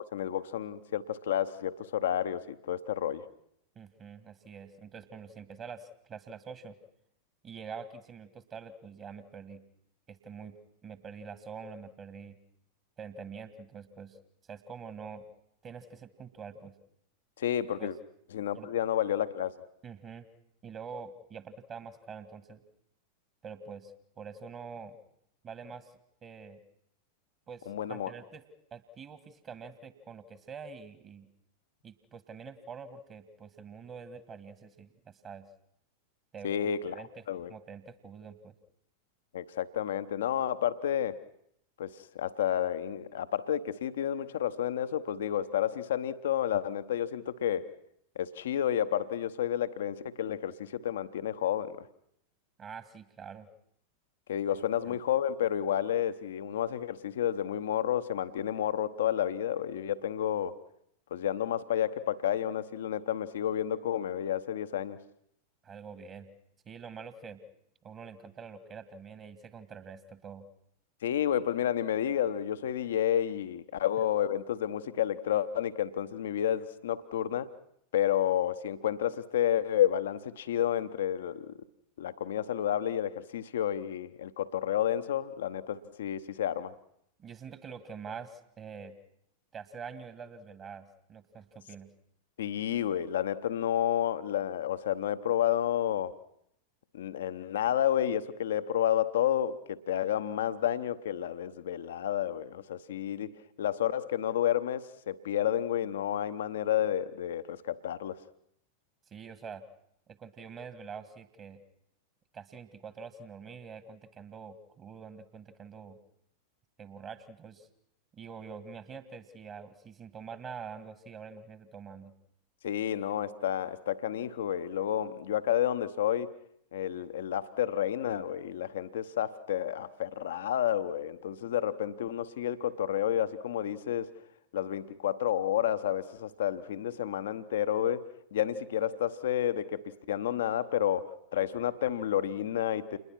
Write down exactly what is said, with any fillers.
pues en Xbox son ciertas clases, ciertos horarios y todo este rollo. Ujú, así es. Entonces, por ejemplo, si empezaba las clases a las ocho y llegaba quince minutos tarde, pues ya me perdí, este, muy, me perdí la sombra, me perdí calentamiento. Entonces, pues, ¿sabes cómo? No, tienes que ser puntual, pues. Sí, porque Pues, si no, pues por- ya no valió la clase. ujú. Y luego, y aparte estaba más caro, entonces, pero pues, por eso no vale más, eh, Un pues, buen humor. mantenerte activo físicamente con lo que sea y, y, y, pues también en forma, porque pues el mundo es de apariencias y ya sabes. te- Sí, como te ven, te, claro, güey. como te ven, te juzgan, pues. Exactamente. No, aparte, pues hasta, in- aparte de que sí tienes mucha razón en eso, pues digo, estar así sanito, la neta yo siento que es chido y aparte yo soy de la creencia que el ejercicio te mantiene joven, güey. Ah, sí, claro. Que digo, suenas muy joven, pero igual eh, si uno hace ejercicio desde muy morro, se mantiene morro toda la vida, güey. Yo ya tengo, pues ya ando más para allá que para acá y aún así la neta me sigo viendo como me veía hace diez años. Algo bien. Sí, lo malo es que a uno le encanta la loquera también y ahí se contrarresta todo. Sí, güey, pues mira, ni me digas, güey, yo soy D J y hago eventos de música electrónica, entonces mi vida es nocturna, pero si encuentras este eh, balance chido entre el- la comida saludable y el ejercicio y el cotorreo denso, la neta sí, sí se arma. Yo siento que lo que más eh, te hace daño es las desveladas. ¿No? ¿Qué opinas? Sí, güey, la neta no, la, o sea, no he probado n- en nada, güey, y eso que le he probado a todo, que te haga más daño que la desvelada, güey. O sea, sí, las horas que no duermes se pierden, güey, no hay manera de, de rescatarlas. Sí, o sea, de cuenta yo me he desvelado así que casi veinticuatro horas sin dormir y ya de cuenta que ando crudo, ando de cuenta que ando este, borracho. Entonces, digo yo, imagínate si, a- si sin tomar nada ando así, ahora imagínate tomando. Sí, no, está, está canijo, güey. Luego, yo acá de donde soy, el, el after reina, güey, y la gente es after, aferrada, güey. Entonces, de repente uno sigue el cotorreo y así como dices, las veinticuatro horas, a veces hasta el fin de semana entero, güey, ya ni siquiera estás eh, de que pisteando nada, pero traes una temblorina y te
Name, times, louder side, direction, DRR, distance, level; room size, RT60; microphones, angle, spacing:
voice 1, 0.0-3.2 17.4-17.9 18.3-19.5 27.7-28.1 36.4-37.0 37.3-37.5 39.3-41.2 41.8-47.7 48.2-51.8 54.3-60.5 61.1-65.0 71.0-77.5 77.9-81.5 82.0-86.7 92.4-96.1 96.9-103.3 103.6-108.2 122.6-126.3 126.7-134.1 134.5-138.1 138.3-139.8 140.1-143.0, left 10 dB, 60° left, 12 dB, 0.9 m, -30 dB
voice 2, 3.8-6.8 7.4-9.6 10.1-10.6 10.8-12.4 13.0-14.2 14.5-15.3 15.6-16.7 17.8-17.9 18.6-18.7 19.8-20.3 20.6-22.6 23.4-25.0 25.4-25.9 26.2-26.6 27.5-31.3 31.8-35.5 36.3-36.5 36.9-37.2 37.5-38.6 52.6-53.5 54.9-55.0 65.6-66.3 66.7-67.4 67.8-70.4 87.2-89.0 89.5-91.9 109.1-109.6 110.1-111.6 112.3-116.0 116.8-117.7 118.1-122.1, right 6 dB, 30° right, 13 dB, 1.9 m, -45 dB
28.5 x 21.5 x 6.2 m, 0.73 s
figure-of-eight pair, 90°, 0 cm